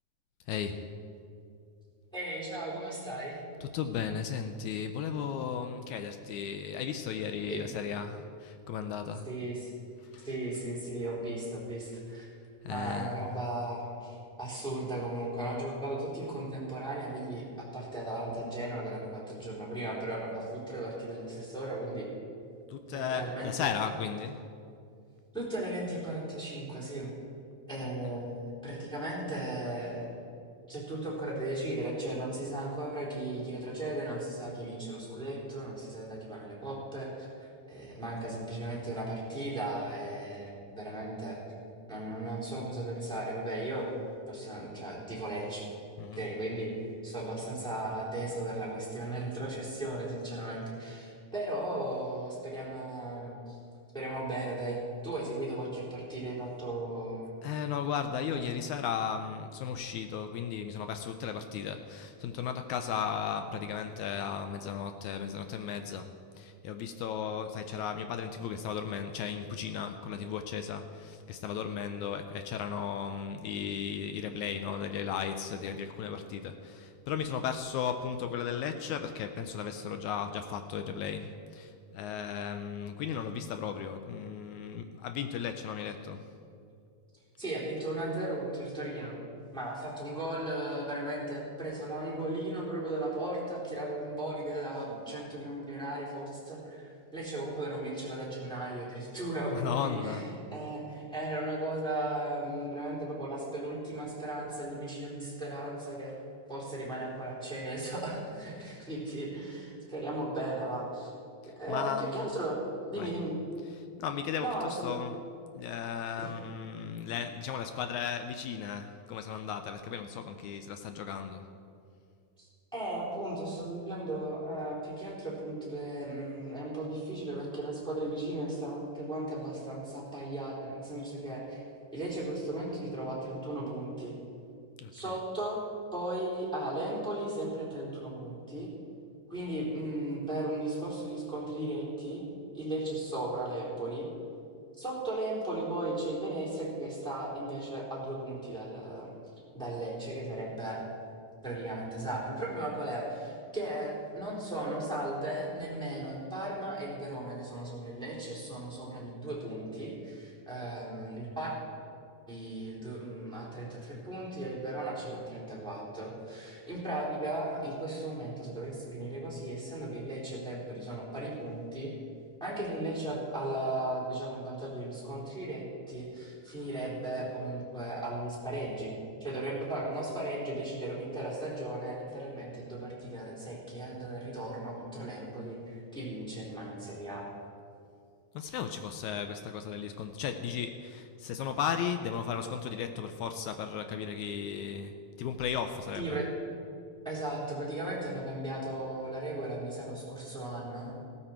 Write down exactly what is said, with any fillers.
Ehi, Ehi, ciao, come stai? tutto bene? Senti, volevo chiederti, hai visto ieri la Dimmi. Serie A? Com'è andata? Sì, sì, sì, sì, sì, ho visto, ho visto. Ah, è Eh, una roba assurda comunque. Hanno giocato tutti in contemporanea, quindi a parte Atalanta-Genoa che l'hanno fatta il giorno prima, però hanno fatto tutte le partite alla stessa ora, quindi tutte la sera, letteralmente quindi? tutte alle venti e quarantacinque, sì. Eh, praticamente c'è tutto ancora da decidere, cioè non si sa ancora chi, chi retrocede, non si sa chi vince lo scudetto, non si sa da chi vanno le coppe, eh, manca semplicemente una partita e veramente non, non- non so cosa pensare. Vabbè, io person- cioè, tifo Lecce, ok? Quindi sto abbastanza teso per la questione retrocessione, sinceramente. Però speriamo, speriamo bene, dai. Tu hai seguito qualche partita, hai fatto... Eh no, guarda, io ieri sera mh, sono uscito, quindi mi sono perso tutte le partite. Sono tornato a casa praticamente a mezzanotte, mezzanotte e mezza e ho visto, sai, c'era mio padre in tv che stava dormendo, cioè in cucina con la tv accesa, che stava dormendo e, e c'erano mh, i, i replay, no, degli highlights di, di alcune partite. Però mi sono perso appunto quella del Lecce perché penso l'avessero già, già fatto il replay. Ehm, quindi non l'ho vista proprio. Mm, ha vinto il Lecce, no, mi hai detto? Sì, ha vinto uno a zero contro il Torino, ma ha fatto un gol eh, veramente, ha preso l'angolino proprio dalla porta, ha tirato un voli da cento chilometri in aria forse. Lecce comunque non vinceva da gennaio addirittura, quindi Madonna. eh, era una cosa mm, veramente proprio la spe- l'ultima speranza, il lumicino di speranza che forse rimane ancora acceso. Quindi speriamo bene, va. Eh, Ma... più che mm, altro, dimmi, vai. dimmi. No, mi chiedevo No, stavo... piuttosto ehm, le, diciamo, le squadre vicine come sono andate, perché poi non so con chi se la sta giocando. Eh, appunto, sto vivendo eh, più che altro appunto le- mm, è un po' difficile perché le squadre vicine stanno tutte quante abbastanza appagliate, nel senso che il Lecce in questo momento si trova a trentuno punti. Ok. Sotto poi ha l'Empoli sempre a trentuno punti, quindi mm, per un discorso di scontri diretti il Lecce è sopra l'Empoli. Sotto l'Empoli poi c'è il Venezia che sta invece a due punti dal, dal Lecce, che sarebbe praticamente salvo. Il problema qual è? Che non sono salve nemmeno il Parma e il Verona che sono sopra il Lecce, sono sopra di due punti. Ehm, il Parma i- du- ha trentatré punti e il Verona ce l'ha trentaquattro. In pratica, in questo momento, se dovesse finire così, essendo che il Lecce e l'Empoli sono a pari punti, anche se il Lecce ha ha la- diciamo, il vantaggio degli scontri diretti, finirebbe comunque agli spareggi. Cioè dovrebbe fare uno spareggio e decidere un'intera stagione, letteralmente due partite secche, andata e ritorno contro l'Empoli, chi vince rimane in Serie A. Non sapevo ci fosse questa cosa degli scontri. Cioè, dici, se sono pari devono fare uno scontro diretto per forza per capire chi... Tipo un playoff Sì, sarebbe. pre- esatto, praticamente hanno cambiato la regola, mi sa, lo scorso anno.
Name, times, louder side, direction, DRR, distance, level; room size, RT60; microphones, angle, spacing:
voice 1, 0.5-0.8 3.6-9.3 10.1-10.4 12.6-13.4 22.7-24.4 27.8-27.9 46.0-46.3 57.4-66.1 66.4-86.3 99.5-100.3 111.4-112.3 113.0-113.1 113.6-115.2 115.5-121.4 134.8-135.2 188.3-196.2, left 7 dB, 80° left, 7 dB, 1.7 m, -35 dB
voice 2, 2.1-3.4 7.5-7.7 9.3-9.7 10.2-12.3 12.7-22.1 22.9-23.7 25.3-27.1 27.7-30.1 30.7-41.4 41.9-43.9 44.3-45.7 46.1-46.7 47.0-53.6 53.9-57.3 87.4-89.2 89.5-106.2 106.5-111.1 111.6-112.6 112.9-113.3 114.4-114.9 116.2-116.3 122.4-122.5 122.7-131.6 131.9-134.1 134.9-135.6 135.9-138.7 139.3-142.3 142.5-144.1 144.8-149.1 149.5-150.8 151.4-161.5 162.3-171.9 172.4-178.9 179.2-187.3 195.9-196.3 197.0-200.9, right 1 dB, ahead, -6 dB, 3.8 m, -36 dB
15.5 x 13.0 x 4.5 m, 2.4 s
omnidirectional pair, 3.9 m